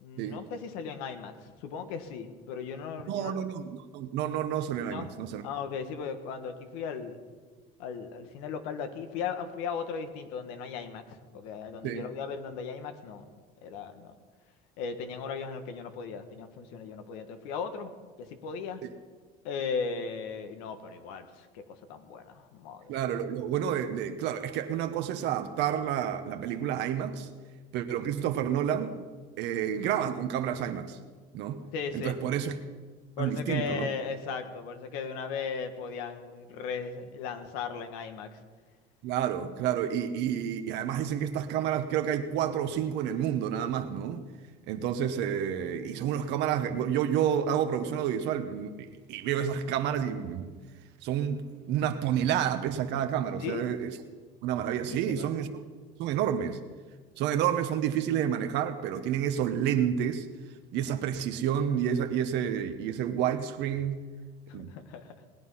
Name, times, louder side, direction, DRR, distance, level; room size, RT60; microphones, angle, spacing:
voice 1, 0.0-3.3 4.9-5.1 5.4-7.2 7.8-13.3 13.6-14.1 14.8-17.9 18.2-18.8 19.4-23.0 31.7-32.2 33.2-38.4 53.4-53.6 54.9-55.3 64.5-65.1, left 6 dB, 85° left, 8 dB, 1.5 m, -37 dB
voice 2, 3.1-5.4 11.8-12.0 18.8-18.9 22.9-27.3 27.7-29.0 29.4-31.0 31.3-31.6 31.9-32.6 33.2-33.9 39.0-44.2 44.7-50.5 51.0-53.9 54.4-55.5 56.0-56.6 57.2-60.3 60.7-64.0 64.5-64.7, right 9 dB, 65° right, 7 dB, 1.0 m, -29 dB
19.5 x 9.4 x 5.6 m, 1.5 s
cardioid pair, 130°, 20 cm